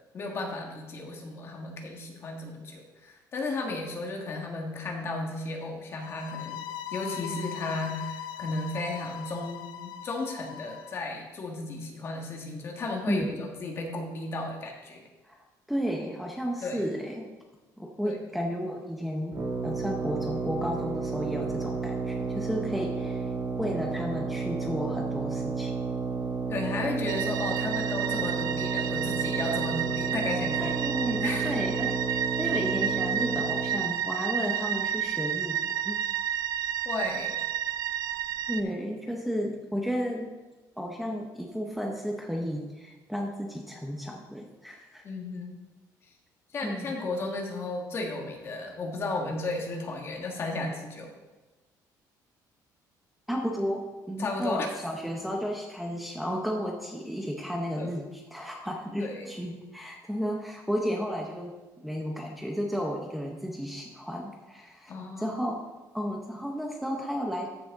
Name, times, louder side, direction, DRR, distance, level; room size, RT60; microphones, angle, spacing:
voice 1, 0.1-6.6 6.9-15.0 16.6-16.8 18.0-18.2 26.5-30.7 31.2-31.5 36.8-37.4 45.0-45.6 46.5-51.1 54.2-54.7 57.8-57.9 59.0-59.3 64.9-65.4, left 2 dB, 35° left, 1 dB, 1.6 m, -34 dB
sound 1, 6.0-11.0, left 10 dB, 85° left, 0.7 m, -40 dB
voice 2, 13.1-13.4 15.2-17.3 17.8-23.3 23.6-25.7 30.6-36.0 36.6-36.7 38.5-40.3 40.8-45.0 46.6-46.9 53.3-67.5, equal, ahead, 0 dB, 0.8 m, -33 dB
sound 2, 19.3-33.8, right 4 dB, 45° right, 2.0 m, -31 dB
sound 3, 27.1-38.6, right 10 dB, 70° right, 0.4 m, -31 dB
14.0 x 6.5 x 3.6 m, 1.2 s
cardioid pair, 165°, 7 cm